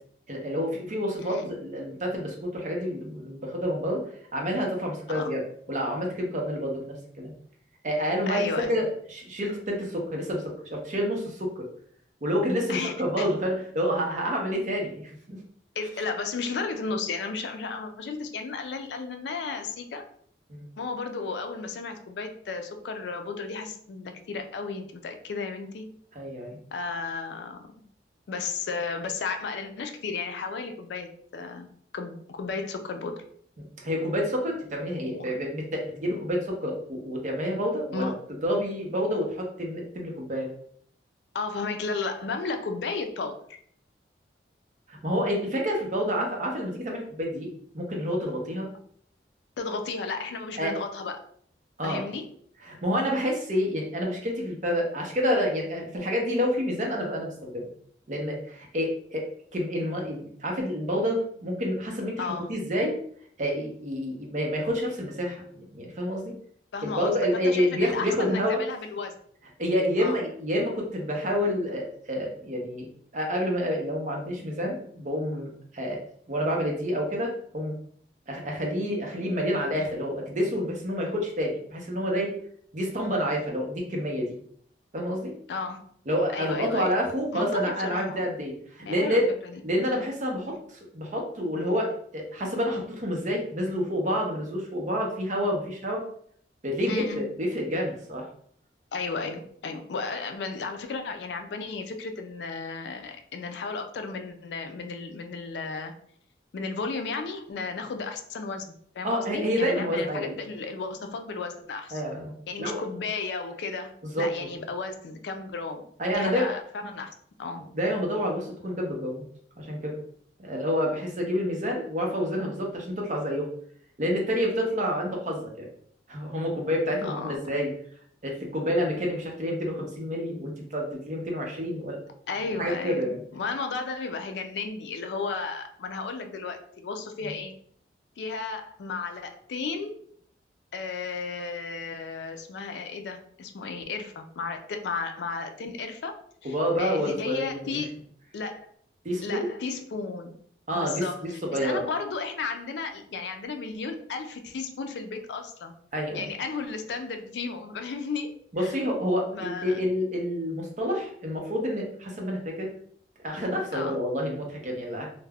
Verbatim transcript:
ال اللي هو في في وصفات ز ال بتاعة البسكوت والحاجات دي ب ب باخدها من برّه، أعملها تطلع مسكّرة آه. زيادة، ولو عملت كيك كراميل برضه نفس الكلام. أ أقل من مرّة أيوه، أيوه. فاكر ش شيلت تِلت السُكّر لسه مسك رُحت شايل نُص السُكّر، واللي هو كان لسه مسكّر برضه فاهم، اللي هو ه هاعمل إيه تاني؟ ات لأ بس مش لدرجة النُص، يعني أنا مش مش ما شِلتش يعني أنا قلل قللناها سيكا، إمم. ماما برضه أول ما سمعت كوباية سُكّر بودرة دي حسِّت إن ده كتير أوي، أنتِ متأكدة يا بنتي؟ أيوه، أيوه. آآ بس بس ع ما قللناش كتير، يعني حوالي كوباية كوب كوباية سُكّر بودرة. إمم. هي كوباية السُكّر أنتِ بتعمليها إيه؟ ب ب بت بتجيبي كوباية سُكّر و وتعمليها بودرة والّا ما بتضربي بودرة وتحطّي تم تملي كوباية؟ آه فاهماكِ، لا، لا، لأ، باملا كوباية powder. ما هو ال الفكرة في البودرة عارفة عارفة لمّا تيجي تعملي كوباية دقيق، ممكن اللي هو تضغطيها؟ تضغطيها، لأ إحنا مش أ بنضغطها بقى، آه. فاهمني؟ ما هو أنا باحس إيه، يعني أنا مشكلتي في البتاع ده، عشان كده يعني في الحاجات دي لو في ميزان أنا ب أنا باستخدمه، لإن آآ أ كم الم ال عارفة البودر ممكن حسب أنتِ آه. حطيتيه إزاي آآ ي ي ما ما ياخدش نفس المساحة، يعني فاهمة قصدي؟ فاهمة البودر قصدك، ال فأنت آآ شايف إن بياخد بياخد الأحسن إنك هوا تعملها بالوزن. يا يا إمّا آه. يا إمّا كنت باحاول أ أ يعني أ قبل ما لو ما عنديش ميزان باقوم آآ وأنا باعمل الدقيق أو كده، أقوم أخ أخلّيه أخلّيه مليان على الآخر، اللي هو أكدسه بحيث إن هو ما ياخدش تاني، بحيث إن هو ده ي دي اسطمبة أنا عارفها، اللي هو دي الكمية دي، فاهمة قصدي؟ آه. اللي هو أيوه، أيوه، أضغطه أيوه. على آخره خلاص أنا منطقي أنا عارف ده بصراحة، قد إيه، هي لإن حلوة الفكرة دي. لإن أنا باحس أنا باحط باحط واللي هو أ حسب أنا حطيتهم إزاي، نزلوا فوق بعض، ما نزلوش فوق بعض، في هوا، ما فيش هوا، بتلاقيه إمم، إمم. بيفرق، بيفرق جامد الصراحة. أيوه، أيوه، أيوه. و من على فكرة يعني عاجباني فكرة إن إن نحاول أكتر من من ال من ال من الvolume يعني ن ناخد أحسن وزن، فاهم آه، هي قصدي؟ هي يعني دايمًا نعمل وزن الحاجات أيوه. ال الوصفات بالوزن أحسن، أيوه، أيوه. يعني مش لو كوباية وكده، لأ بالضبط، يعني بالضبط. يبقى وزن كام جرام، ده أيوه أنا دايمًا هيبقى فعلًا أحسن، آه. دايمًا بادوّر على الوصفة تكون جنب الجرامات، عشان كده. اللي هو بحيث أجيب الميزان وأعرف أوزنها بالضبط عشان تطلع زيّهم، لإن التانية بتطلع أنت وحظك يعني، هم الكوباية بتاعتهم عاملة آه. إزاي، أصل الكوباية الأمريكاني مش عارف تلاقيها مِيّتين وخمسين مِللي وأنتِ بت تلاقيها مِيّتين وعشرين و أيوه، حاجات كده أيوه. يعني. ما هو الموضوع ده بيبقى هيجننّي، اللي هو ما أنا هاقول لك دلوقتي الوصفة فيها إمم. إيه، فيها معلقتين آآ اسمها إيه ده، اسمه إيه، قرفة، معلقت مع معلقتين قرفة كبار ب بقى والّا هي صغيرين؟ تي لأ، لأ teaspoon؟ teaspoon آه دي الص دي بالضبط، بس أنا الصغيرة. برضه إحنا عندنا يعني عندنا مليون ألف teaspoon في البيت أصلًا، أيوه، أيوه. يعني أنهُ الstandard فيهم، فاهمني؟ بُصّي، هو هو ال ما ال المصطلح المفروض إن حسب ما أنا فاكر أخدناه في صيدلة آه. والله المضحك يعني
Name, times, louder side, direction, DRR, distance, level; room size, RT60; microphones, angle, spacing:
voice 1, 0.3-4.0 4.3-5.4 5.7-7.3 7.8-11.6 12.2-15.4 20.5-20.6 26.2-26.6 33.8-40.5 44.9-47.5 47.7-48.7 50.6-50.7 51.8-52.0 52.6-57.7 58.1-59.2 59.5-62.9 63.4-66.3 66.8-68.6 69.6-72.9 73.1-76.0 76.3-77.7 78.3-82.3 82.7-84.3 84.9-85.3 86.1-89.3 89.6-96.0 96.6-98.2 109.0-110.4 111.9-112.3 112.6-112.8 114.0-114.5 116.0-116.5 117.7-119.2 119.6-120.0 120.4-123.5 124.0-125.7 126.1-127.7 128.2-132.0 132.6-133.2 146.4-147.7 149.0-149.5 150.7-151.8 155.9-156.3 158.5-162.7 163.2-165.1, equal, 40° right, 0 dB, 0.6 m, -28 dB
voice 2, 1.2-1.6 5.1-5.3 8.3-8.8 12.7-13.2 15.8-20.0 20.8-25.9 26.7-27.6 28.3-31.7 31.9-33.2 35.0-35.3 37.9-38.1 41.3-43.4 49.6-51.2 51.8-52.3 62.2-62.5 66.7-69.2 70.0-70.2 85.5-85.8 86.3-86.9 87.3-88.3 88.9-89.6 90.4-90.6 96.9-97.2 98.9-105.9 106.5-108.7 108.9-112.0 112.5-115.9 116.1-117.1 117.4-117.6 127.0-127.4 132.3-137.5 138.2-139.9 140.7-146.1 146.4-148.0 148.3-148.7 149.2-150.3 150.7-155.7 156.1-158.3 158.6-158.8 159.3-159.8 163.7-164.0, left 4 dB, 75° left, 6 dB, 0.4 m, -34 dB
2.3 x 2.1 x 3.3 m, 0.62 s
head